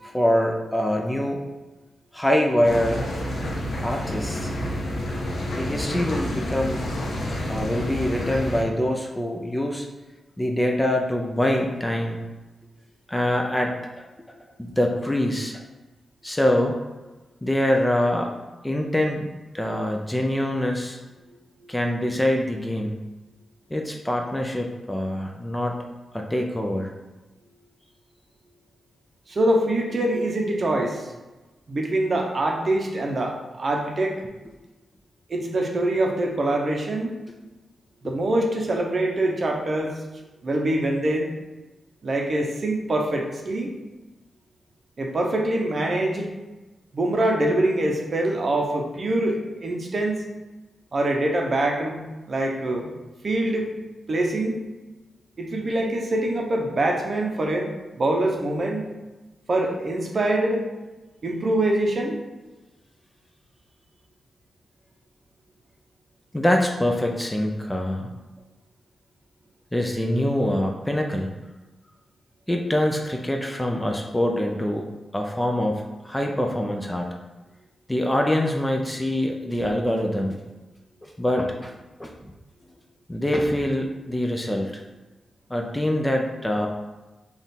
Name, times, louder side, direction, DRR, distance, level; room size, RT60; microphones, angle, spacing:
voice 1, 0.0-1.4 2.1-3.0 3.8-4.5 5.5-6.9 7.5-9.9 10.4-12.2 13.1-14.1 14.6-15.6 16.2-16.8 17.4-18.3 18.6-19.3 19.5-21.0 21.7-23.0 23.7-25.8 26.1-26.9 38.0-38.1 66.3-68.1 69.7-71.3 72.5-74.9 75.1-77.2 77.9-80.4 81.0-82.1 83.1-84.8 85.5-86.7, left 1 dB, 10° left, 2 dB, 0.4 m, -24 dB
sound 1, 2.6-8.6, left 1 dB, 65° left, 0.7 m, -29 dB
voice 2, 29.3-31.1 31.7-34.1 35.3-37.2 38.0-39.9 40.4-41.3 42.0-43.7 45.0-46.3 46.9-50.3 50.9-52.0 52.3-52.9 53.2-53.7 54.1-54.6 55.4-58.9 59.5-60.6 61.2-62.2, right 1 dB, 45° right, 1 dB, 0.6 m, -24 dB
3.5 x 2.4 x 4.1 m, 1.1 s
wide cardioid pair, 100°, 0 cm